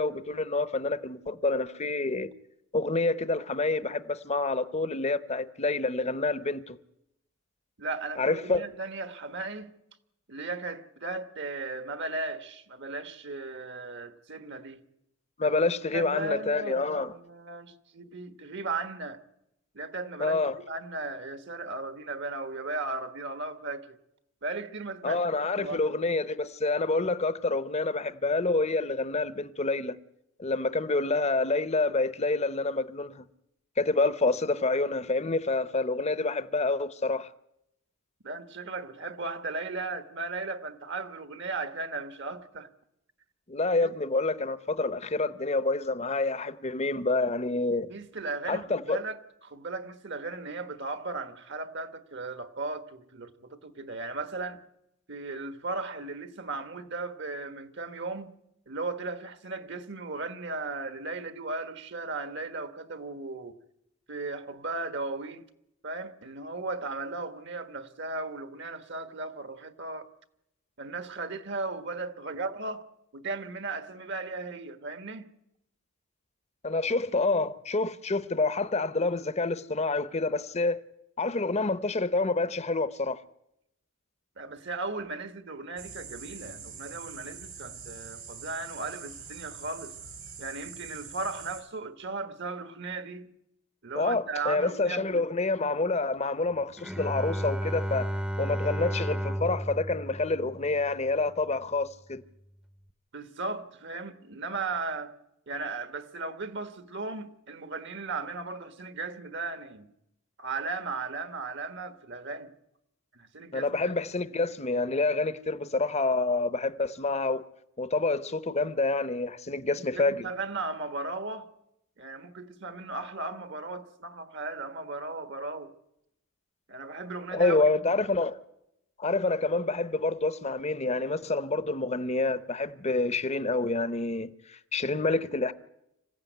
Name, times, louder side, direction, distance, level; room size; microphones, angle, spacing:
voice 1, 0.0-2.3 2.7-6.8 8.2-8.6 15.4-17.1 20.2-20.6 25.0-30.0 30.4-33.3 33.8-37.3 43.5-47.9 48.5-49.0 76.6-80.8 81.2-83.2 93.9-98.1 98.4-102.2 113.5-117.4 117.8-120.3 127.3-128.4 129.0-135.5, left 3 dB, 30° left, 0.8 m, -28 dB
voice 2, 7.8-9.7 10.3-14.8 15.4-15.5 15.9-19.2 19.7-24.0 24.4-25.2 25.6-25.8 38.2-42.7 43.8-43.9 47.9-54.6 55.1-58.3 58.7-63.6 64.1-65.4 65.8-70.1 70.8-72.8 73.1-75.3 84.4-89.9 90.4-93.4 93.8-95.2 103.1-105.2 105.5-109.9 110.4-112.6 113.1-114.0 119.8-121.5 122.0-125.7 126.7-128.0, right 3 dB, 55° right, 1.5 m, -36 dB
sound 1, 85.8-91.6, right 6 dB, 80° right, 7.5 m, -44 dB
Bowed string instrument, 96.8-101.3, equal, 5° right, 0.8 m, -33 dB
26.0 x 15.0 x 9.3 m
head